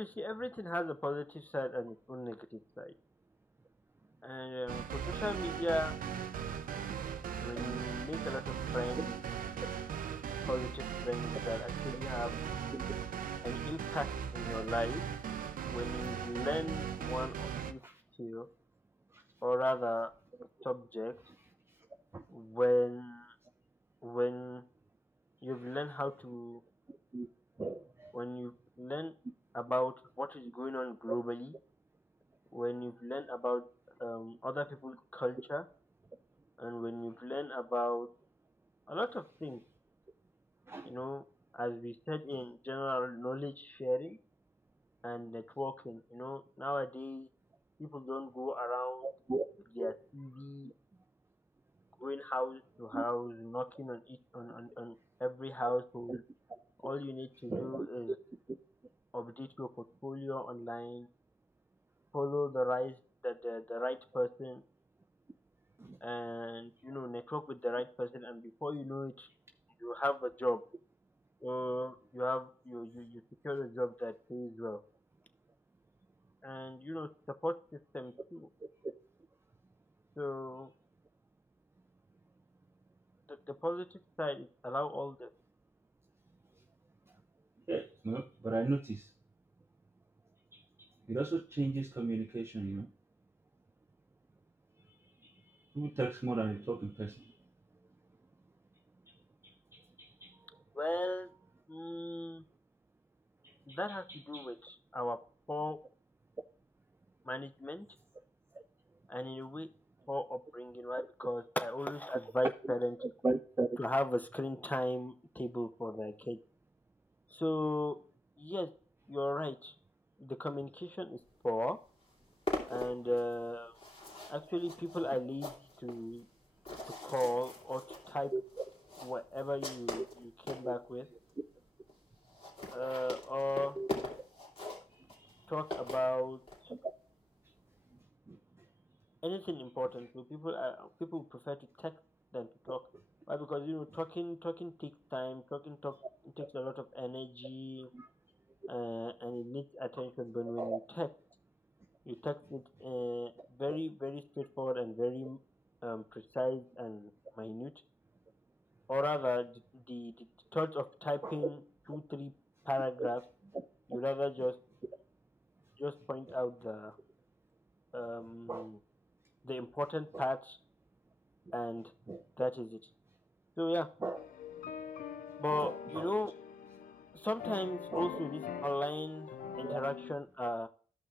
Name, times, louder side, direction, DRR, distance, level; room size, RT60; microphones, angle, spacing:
voice 1, 0.0-2.9 4.2-5.9 7.4-9.1 10.5-12.4 13.4-14.1 14.3-15.0 15.7-17.8 18.2-18.5 19.4-20.1 20.6-21.1 22.3-23.3 24.0-24.6 25.4-26.6 28.1-28.5 28.8-29.1 29.5-31.5 32.5-33.6 34.0-35.7 36.6-38.1 38.9-39.6 40.8-41.2 41.5-44.2 45.0-47.3 47.8-49.1 49.8-50.7 52.0-56.2 56.8-58.1 59.1-59.7 60.0-61.1 62.1-63.0 63.2-64.6 66.0-69.3 69.8-70.6 71.4-74.8 76.4-77.1 77.4-77.5 77.9-78.5 80.2-80.7 83.3-85.3 100.7-101.3 101.7-102.4 103.7-105.2 105.5-105.8 107.2-107.9 109.1-109.7 110.1-113.0 113.8-116.4 117.3-117.9 118.4-118.7 119.1-119.7 120.2-121.2 121.4-121.8 122.7-123.7 124.3-126.3 127.0-128.3 129.0-131.1 132.7-133.8 135.5-136.7 139.2-141.9 142.3-142.8 143.3-145.9 146.4-147.9 148.7-151.1 152.1-155.4 155.8-157.1 157.4-157.7 158.9-160.3 160.5-161.6 161.9-162.3 162.7-163.2 163.9-164.5 165.8-166.9 167.9-168.8 169.4-170.6 171.5-171.9 172.4-172.8 173.6-173.9 175.4-176.3 177.1-179.3 179.6-180.7, left 1 dB, 10° left, 9 dB, 0.8 m, -37 dB
sound 1, 4.7-17.7, right 8 dB, 90° right, 0.5 m, -39 dB
voice 2, 27.6-28.1 40.7-40.9 49.0-49.5 49.8-49.9 52.9-53.0 56.1-56.2 57.5-57.9 58.5-58.6 65.8-66.0 87.7-89.1 90.5-92.9 95.2-95.3 95.7-97.4 99.1-99.2 99.4-100.4 103.4-104.5 108.5-108.6 111.0-111.1 112.6-112.7 113.0-113.8 128.3-128.4 130.0-130.1 130.6-130.7 133.8-133.9 134.9-135.4 136.8-136.9 138.3-138.4 147.9-148.1 150.6-150.8 153.7-153.8 161.2-161.5 163.0-163.1 163.5-163.6 167.9-168.0 168.5-168.7 170.1-170.3 171.5-171.6 172.1-172.2 174.0-174.2 175.6-176.1 177.9-178.1 179.6-179.8, right 3 dB, 20° right, 8 dB, 0.5 m, -37 dB
sound 2, 121.5-121.6 121.8-130.7 131.3-131.4 131.6-131.7 131.9-132.0 132.2-136.6, left 2 dB, 45° left, 2.8 m, -43 dB
sound 3, 174.1-180.1, left 8 dB, 90° left, 0.5 m, -44 dB
13.5 x 5.6 x 2.5 m, 0.43 s
cardioid pair, 60°, 14 cm